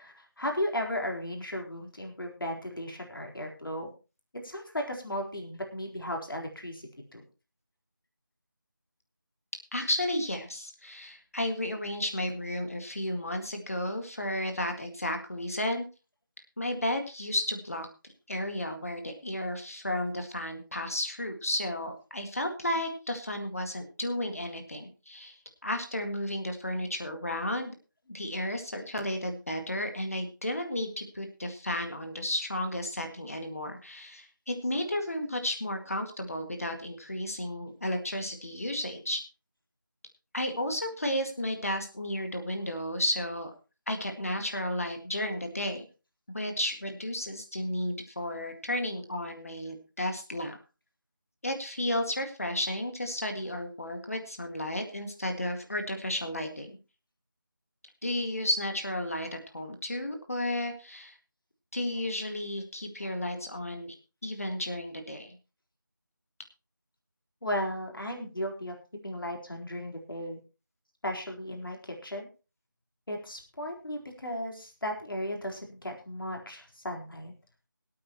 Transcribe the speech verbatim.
Have you ever arranged your room to improve ventilation or airflow? It sounds like a small thing, but maybe helps electricity too. Actually, yes. I rearranged my room a few months ago for that exact reason. My bed used to block the area where the air from the fan passed through, so I felt like the fan wasn't doing anything. After moving the furniture around, the air circulated better, and I didn't need to put the fan on the strongest setting anymore. It made the room much more comfortable without increasing electricity usage. I also placed my desk near the window so I get natural light during the day, which reduces the need for turning on my desk lamp. It feels refreshing to study or work with sunlight instead of artificial lighting. Do you use natural light at home too, or do you usually keep your lights on even during the day? Well, I'm guilty of keeping lights on during the day, especially in my kitchen. It's partly because that area doesn't get much sunlight.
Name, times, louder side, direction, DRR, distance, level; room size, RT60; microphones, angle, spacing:
voice 1, 0.0-3.9 4.4-6.9 7.1-7.2 67.4-68.7 69.0-70.4 71.0-72.3 73.1-77.3, left 1 dB, 90° left, 1 dB, 4.1 m, -35 dB
voice 2, 9.7-15.8 16.6-17.9 18.3-25.4 25.6-27.7 28.1-39.2 40.3-43.5 43.9-45.8 46.3-50.6 51.4-56.8 58.0-61.2 61.7-63.9 64.2-65.3, left 1 dB, 45° left, 6 dB, 2.0 m, -33 dB
23.0 x 8.6 x 3.0 m, 0.30 s
figure-of-eight pair, 180°, 11 cm